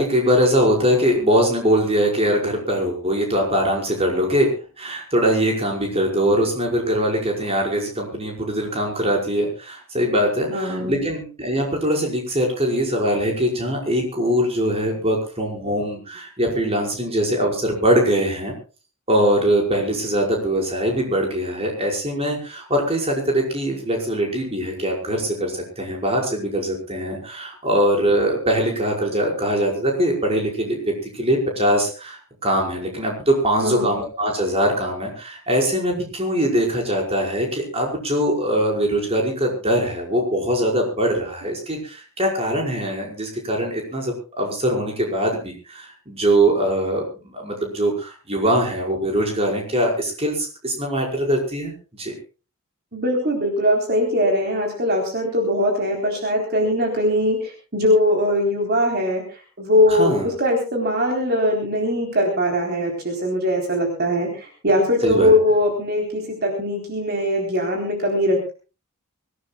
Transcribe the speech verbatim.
कई बार ऐसा होता है कि बॉस ने बोल दिया है कि यार घर पर हो, ये तो आप आराम से कर लोगे, थोड़ा ये काम भी कर दो और उसमें फिर घरवाले कहते हैं यार कैसी कंपनी है पूरे दिन काम कराती है। सही बात है, हाँ, लेकिन यहाँ पर थोड़ा-सा लीक से हटकर ये सवाल है कि जहाँ एक ओर जो है वर्क फ्रॉम होम या फ्रीलांसिंग जैसे अवसर बढ़ गए हैं और पहले से ज़्यादा व्यवसाय भी बढ़ गया है, ऐसे में और कई सारी तरह की फ्लेक्सिबिलिटी भी है कि आप घर से कर सकते हैं, बाहर से भी कर सकते हैं। और पहले कहा कर जा कहा जाता था कि पढ़े-लिखे लि व्यक्ति के लिए पचास काम हैं, लेकिन अब तो पाँच सौ काम है, हाँ। पाँच हज़ार काम हैं। ऐसे में भी क्यों ये देखा जाता है कि अब जो अ, बेरोज़गारी का दर है, वो बहुत ज़्यादा बढ़ रहा है? इसके क्या कारण हैं, जिसके कारण इतना सब अवसर होने के बाद भी जो अ, मतलब जो युवा हैं, वो बेरोज़गार हैं? क्या स्किल्स इसमें मैटर करती है? जी। बिल्कुल, बिल्कुल, आप सही कह रहे हैं, आजकल अवसर तो बहुत हैं, पर शायद कहीं न कहीं जो अ, युवा है, वो हाँ, उसका इस्तेमाल अ, नहीं कर पा रहा है अच्छे से, मुझे ऐसा लगता है। या फिर सही तो बात। वो अपने किसी तकनीकी में या ज्ञान में कमी रख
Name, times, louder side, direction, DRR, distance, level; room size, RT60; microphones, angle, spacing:
voice 1, 0.0-18.5 19.1-52.1 59.9-60.3 65.0-65.3, equal, 25° right, 1 dB, 5.4 m, -22 dB
voice 2, 10.5-11.0 15.6-15.7 33.6-33.9 52.9-68.5, left 1 dB, 45° right, 2 dB, 4.0 m, -21 dB
25.0 x 17.0 x 2.4 m, 0.34 s
head